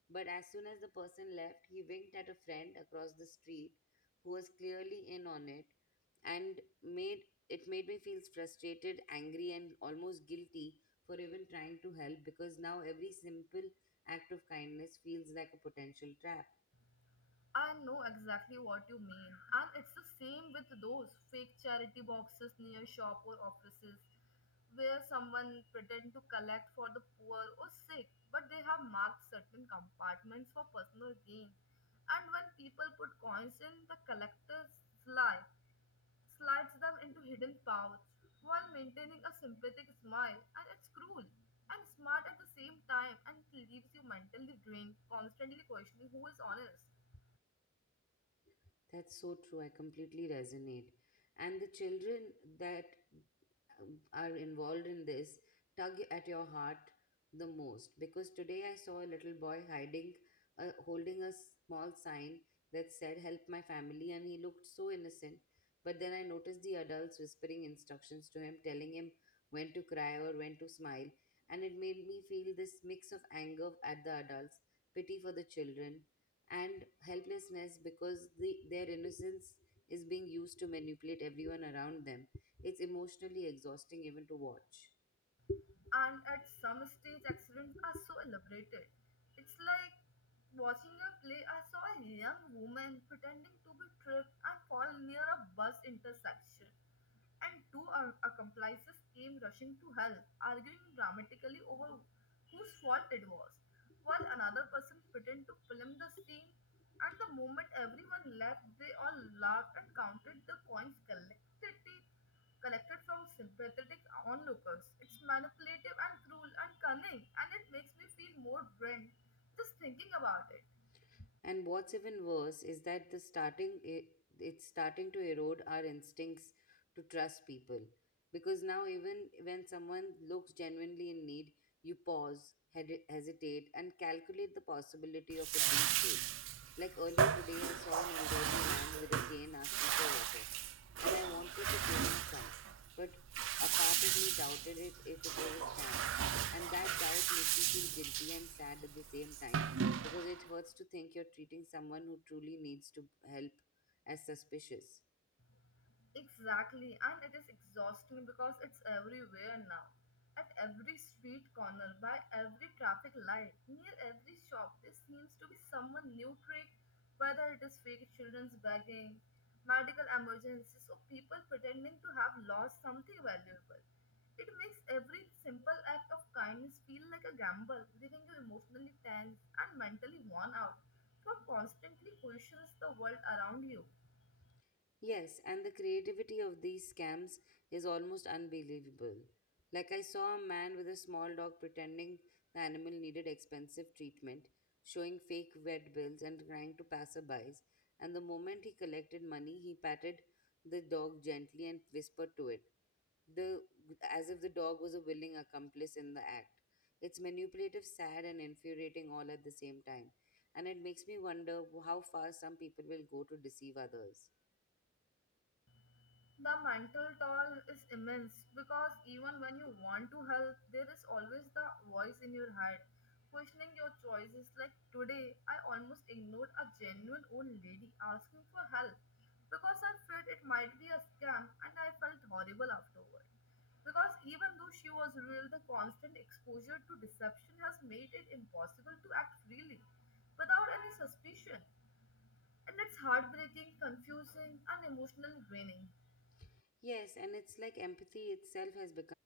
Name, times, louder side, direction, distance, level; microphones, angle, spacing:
voice 1, 0.1-3.7 4.2-5.7 6.2-10.8 11.1-13.7 14.1-16.5 48.9-50.9 51.4-53.3 53.7-57.0 57.3-62.4 62.7-65.4 65.8-69.2 69.5-71.2 71.5-74.6 74.9-76.0 76.5-79.5 79.9-82.3 82.6-84.9 85.5-85.7 87.3-87.4 87.7-88.0 104.2-104.3 121.1-127.9 128.3-131.5 131.8-136.2 136.8-140.5 141.0-142.5 143.0-146.0 146.5-153.6 154.1-155.0 185.0-189.3 189.7-192.2 192.5-194.5 194.8-197.6 198.0-200.3 200.6-202.6 203.3-206.5 207.0-210.1 210.5-214.2 246.8-249.1, left 2 dB, 45° left, 6.4 m, -45 dB
voice 2, 17.5-24.0 24.7-31.5 32.1-34.7 35.1-35.5 36.4-38.0 38.4-41.3 41.7-46.8 85.9-88.9 89.4-90.0 90.5-96.7 97.4-102.1 102.5-103.5 104.0-106.5 107.0-112.1 112.6-119.1 119.6-120.6 156.1-159.9 160.4-166.7 167.2-169.2 169.6-173.8 174.4-180.8 181.2-183.9 216.4-222.9 223.3-229.0 229.5-233.2 233.8-239.9 240.4-241.7 242.7-245.9, left 4 dB, 75° left, 7.8 m, -43 dB
Bathtub (filling or washing), 135.3-150.5, right 10 dB, 75° right, 0.5 m, -37 dB
head